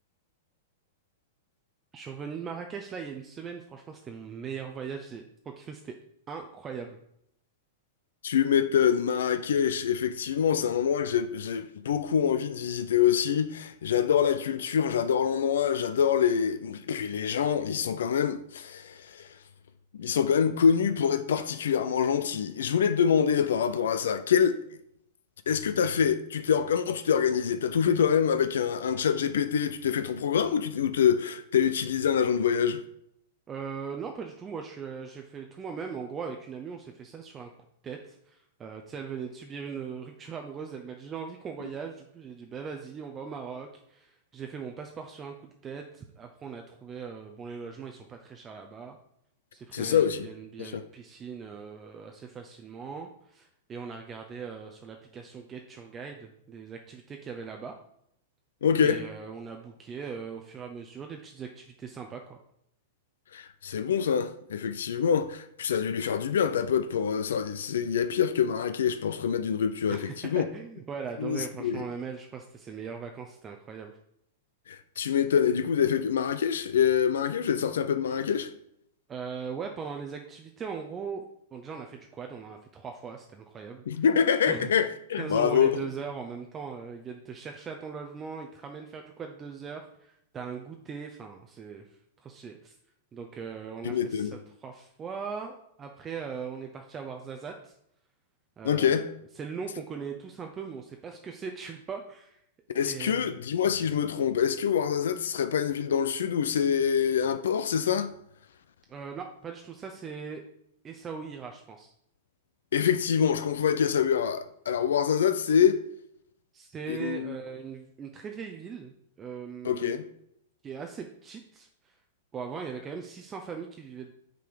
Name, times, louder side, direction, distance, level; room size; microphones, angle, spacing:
voice 1, 1.9-5.9 6.3-7.0 33.5-37.5 37.8-49.0 49.5-57.7 58.8-62.4 69.9-74.0 79.1-81.2 81.5-84.0 84.5-84.7 85.2-91.9 92.2-92.8 93.1-94.3 94.6-97.7 98.6-99.1 99.4-102.4 102.8-103.4 108.9-110.4 110.8-111.9 116.5-118.9 119.2-120.1 120.6-121.9 122.3-124.1, right 6 dB, 25° right, 0.6 m, -40 dB
voice 2, 8.2-19.3 19.9-24.6 25.5-32.8 49.7-50.3 50.6-50.8 58.6-59.0 63.3-70.5 71.2-71.8 74.7-78.5 83.9-85.8 93.8-94.4 98.6-99.1 102.7-108.1 112.7-115.8 116.9-117.3 119.6-120.1, left 7 dB, 75° left, 0.4 m, -25 dB
5.5 x 3.8 x 5.1 m
hypercardioid pair, 105°, 0 cm